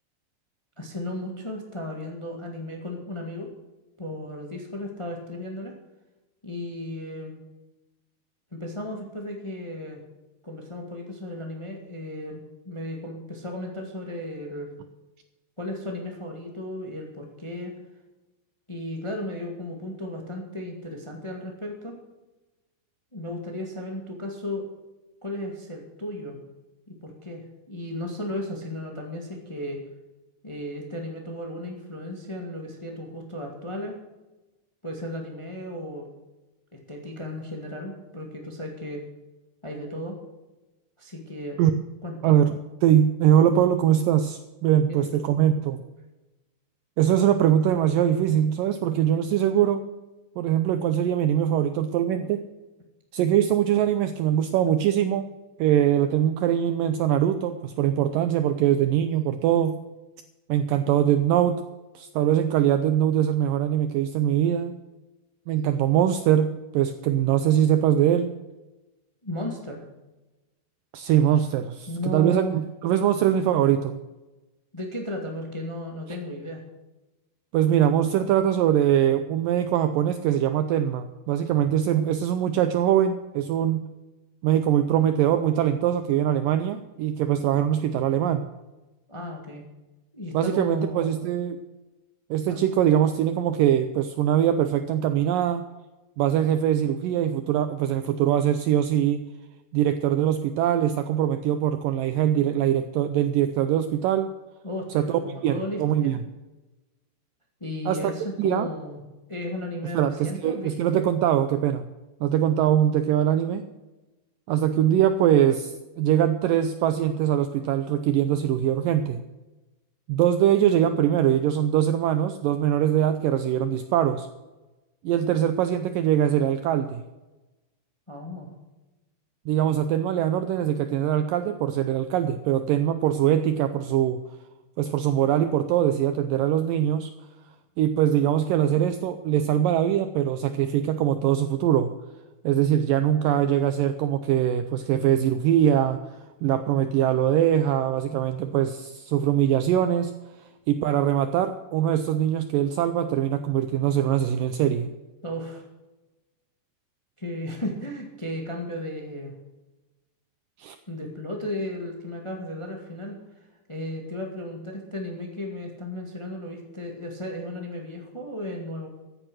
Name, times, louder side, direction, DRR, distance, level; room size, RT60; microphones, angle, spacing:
voice 1, 0.8-3.5 4.0-5.7 6.4-7.3 8.5-10.0 10.4-14.7 15.6-17.7 18.7-22.0 23.1-24.6 25.2-26.4 26.9-29.8 30.4-34.0 34.8-36.1 36.7-39.0 39.6-40.1 41.0-41.6 42.0-42.3 44.9-45.2 69.2-69.8 71.9-72.5 74.7-76.6 89.1-89.6 90.1-91.1 92.5-92.6 104.6-106.1 107.6-109.0 109.3-111.0 128.1-128.5 155.2-155.6 157.2-159.3 160.9-163.2 163.7-168.9, left 1 dB, 35° left, 1 dB, 0.5 m, -35 dB
voice 2, 42.2-42.6 42.8-45.8 47.0-49.9 50.4-52.4 53.1-55.3 55.6-59.8 60.5-61.6 62.0-64.8 65.5-68.3 70.9-74.0 77.5-83.8 84.4-88.5 90.3-91.6 92.3-95.6 96.2-99.2 99.7-104.3 104.9-106.2 107.9-108.0 108.4-108.7 109.9-111.8 112.2-113.6 114.5-119.2 120.1-124.3 125.0-127.0 129.5-134.2 134.8-137.1 137.8-141.9 142.4-146.0 146.4-150.1 150.7-154.9 160.6-160.8, right 10 dB, 85° right, 10 dB, 1.9 m, -22 dB
15.0 x 9.0 x 6.4 m, 1.1 s
omnidirectional pair, 4.7 m